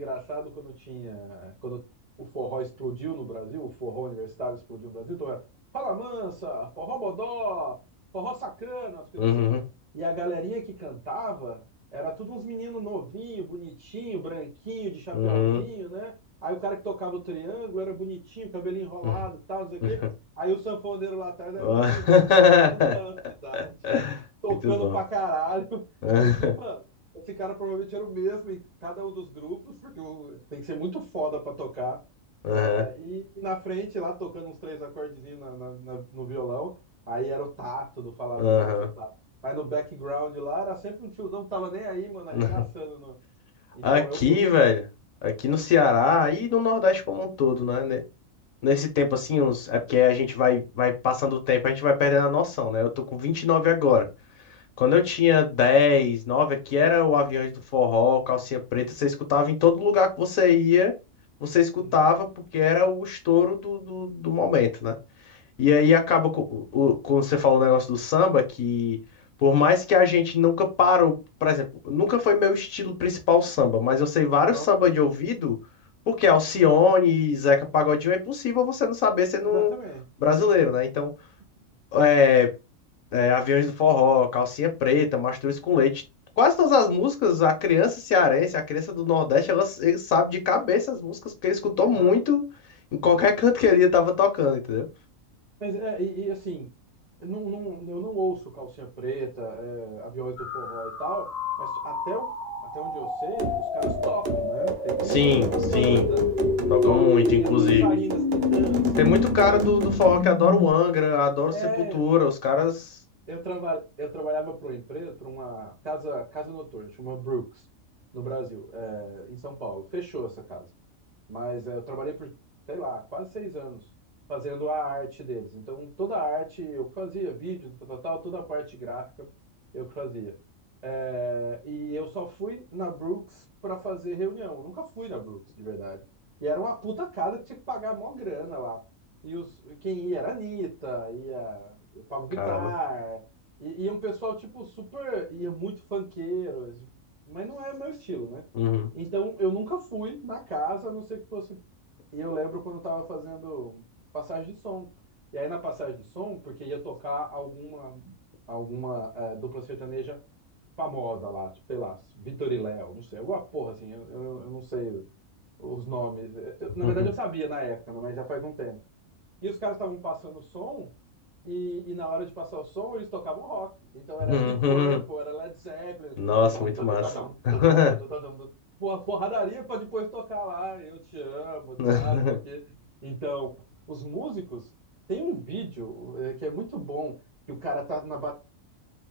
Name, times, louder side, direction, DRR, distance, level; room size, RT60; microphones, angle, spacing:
voice 1, 0.0-1.8 2.2-5.4 5.7-7.7 8.1-9.5 9.9-11.6 11.9-16.1 16.4-20.0 20.4-23.2 23.4-23.8 24.4-25.8 26.2-26.8 27.1-32.0 32.5-36.7 37.1-39.1 39.4-43.1 43.7-44.5 61.8-61.9 74.5-74.7 79.4-80.0 91.9-92.1 95.6-96.7 97.2-101.3 101.6-102.3 102.7-106.2 106.8-109.1 109.5-109.6 111.5-112.0 112.5-112.7 113.3-117.6 118.1-120.6 121.3-122.3 122.7-123.8 124.3-129.3 129.7-130.3 130.8-136.0 136.4-138.8 139.2-143.2 143.6-146.9 147.3-148.4 148.9-151.5 152.1-153.8 154.1-154.9 155.3-158.2 158.5-160.2 160.8-165.0 165.6-168.8 169.4-170.9 171.4-176.2 176.4-178.5 178.8-182.6 183.0-183.5 183.9-184.7 185.1-187.1 187.5-188.3, right 2 dB, 30° right, -5 dB, 1.3 m, -33 dB
voice 2, 9.2-9.6 15.1-15.6 19.0-19.2 21.6-23.0 23.5-24.2 24.6-24.9 26.0-26.5 32.4-32.8 38.4-38.9 42.3-42.6 43.8-44.8 45.2-48.0 48.6-54.1 54.8-60.9 61.4-62.3 62.5-65.0 65.6-69.0 69.4-71.1 71.4-75.6 76.1-79.7 80.2-81.1 81.9-82.5 83.1-86.0 86.4-92.4 93.0-94.9 105.0-105.5 105.7-106.0 106.7-107.9 109.0-112.7 142.4-142.7 148.5-148.9 166.8-167.1 174.2-175.0 176.2-177.0 177.5-178.0 181.8-182.4, left 6 dB, 85° left, 6 dB, 1.4 m, -21 dB
sound 1, 100.4-110.7, left 4 dB, 50° left, 1.4 m, -26 dB
sound 2, 103.4-110.2, right 4 dB, 55° right, 0.8 m, -30 dB
4.2 x 2.8 x 3.8 m, 0.26 s
omnidirectional pair, 1.4 m